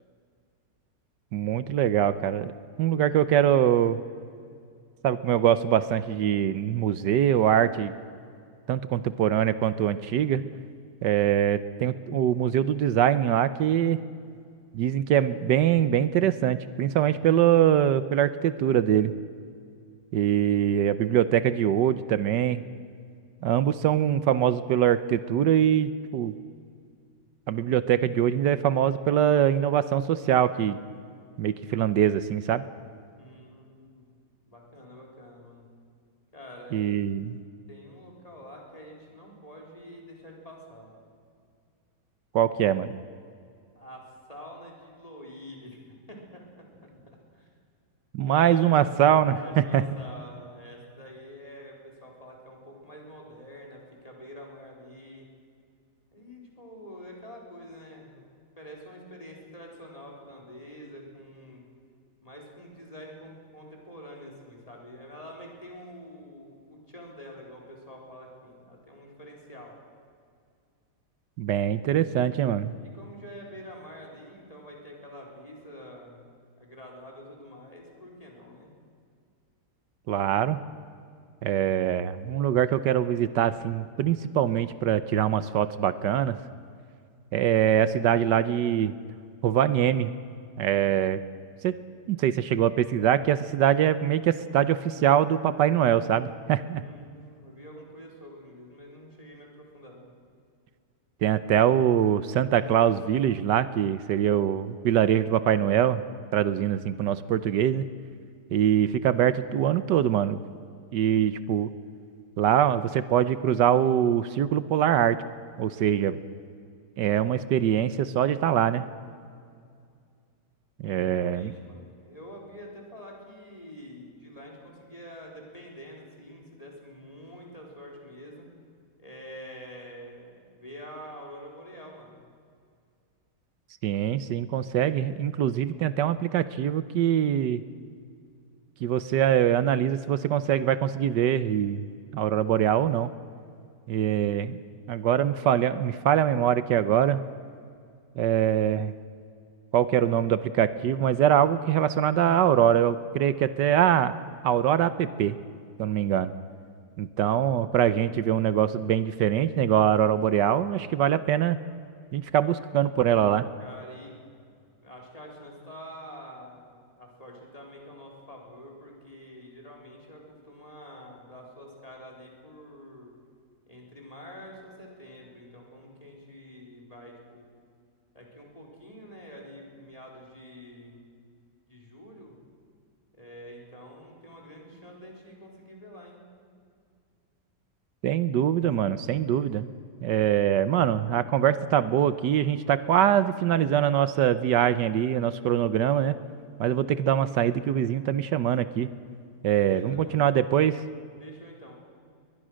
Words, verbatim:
Muito legal, cara. Um lugar que eu quero, sabe, como eu gosto bastante de museu, arte, tanto contemporânea quanto antiga, é, tem o, o Museu do Design lá que dizem que é bem, bem interessante, principalmente pela, pela arquitetura dele. E a Biblioteca de Old também. Ambos são famosos pela arquitetura e tipo, a Biblioteca de Old ainda é famosa pela inovação social, que meio que finlandesa, assim, sabe? Hum, bacana, bacana, mano. Cara, E tem um local lá que a gente não pode deixar de passar. qual que é, mano? A sauna de Iloíli. Mais uma sauna. Mais uma sauna. Essa daí é, o pessoal fala que é um pouco mais moderna, fica à beira-mar ali. E, tipo, é aquela coisa, né? Oferece uma experiência tradicional finlandesa, com mais com design con- contemporâneo, assim, sabe? Ela meio que tem o, o tchan dela, igual o pessoal fala aqui. Ela tem um diferencial. Bem interessante, hein, mano? E como já é beira-mar ali, então vai ter aquela vista agradável e tudo mais, por que não, né? Claro. É um lugar que eu quero visitar, assim, principalmente para tirar umas fotos bacanas, é a cidade lá de Rovaniemi. É, você, não sei se você chegou a pesquisar, que essa cidade é meio que a cidade oficial do Papai Noel, sabe? Hum, eu vi alguma coisa sobre mesmo, mas não cheguei a me aprofundar. Tem até o Santa Claus Village lá, que seria o vilarejo do Papai Noel, traduzindo assim para o nosso português, né? E fica aberto o ano todo, mano. E, tipo, lá você pode cruzar o Círculo Polar Ártico, ou seja, é uma experiência só de estar lá, né? Diferente, mano. Eu ouvi até falar que de lá a gente conseguia, dependendo, assim, se desse muita sorte mesmo, é... ver a aurora boreal, mano. Sim, sim, consegue. Inclusive tem até um aplicativo que que você eh, analisa se você consegue, vai conseguir ver e- a aurora boreal ou não. E agora me falha, me falha a memória aqui agora, qual que era o nome do aplicativo, mas era algo que relacionado à Aurora. Eu creio que até a Aurora app, se eu não me engano. Então, para a gente ver um negócio bem diferente, né, igual a Aurora Boreal, acho que vale a pena a gente ficar buscando por ela lá. Cara, e acho que a chance tá. A sorte tá meio que ao nosso favor, porque geralmente ela costuma dar suas caras ali por entre março a setembro. Então, como que a gente vai, tipo, daqui um pouquinho, né? Ali meados de, de julho. É, então tem uma grande chance da gente conseguir ver lá, hein? Sem dúvida, mano, sem dúvida. É, mano, a conversa tá boa aqui, a gente tá quase finalizando a nossa viagem ali, o nosso cronograma, né? Mas eu vou ter que dar uma saída que o vizinho tá me chamando aqui. É, vamos Beleza, continuar depois. fechou então.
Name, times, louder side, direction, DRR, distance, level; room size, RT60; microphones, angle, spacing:
voice 1, 1.3-2.5 2.8-4.0 5.0-7.9 8.7-10.4 11.0-14.0 14.7-19.1 20.1-22.6 23.4-26.3 27.5-30.8 31.4-32.6 36.7-37.4 42.3-42.9 48.1-49.4 49.7-49.8 71.4-72.7 80.1-80.6 81.4-86.4 87.3-88.9 89.4-90.1 90.6-91.2 91.6-91.7 92.1-96.8 101.2-106.0 106.3-107.8 108.5-110.4 110.9-111.7 112.4-115.2 115.6-116.2 117.0-118.9 120.8-121.5 133.8-137.6 138.8-141.9 142.1-143.1 143.9-144.6 144.9-147.2 148.2-148.9 149.7-154.1 154.4-155.4 155.8-156.3 157.0-161.6 162.1-163.5 188.0-189.7 190.0-196.2 196.6-198.9 199.4-200.8, right 10 dB, 80° right, 14 dB, 1.4 m, -23 dB
voice 2, 33.1-34.0 34.5-35.7 36.3-36.8 37.7-41.1 43.7-45.8 46.1-46.4 47.3-47.5 48.2-55.3 56.1-58.2 58.6-61.6 62.2-69.8 72.8-76.3 76.6-78.7 96.7-100.1 120.8-128.5 129.0-132.2 163.6-164.1 164.8-173.1 173.7-177.5 178.1-181.0 181.7-182.3 183.1-186.2 199.4-200.3 201.2-201.8, equal, 20° left, -1 dB, 4.3 m, -46 dB
22.5 x 21.0 x 6.4 m, 2.3 s
omnidirectional pair, 1.8 m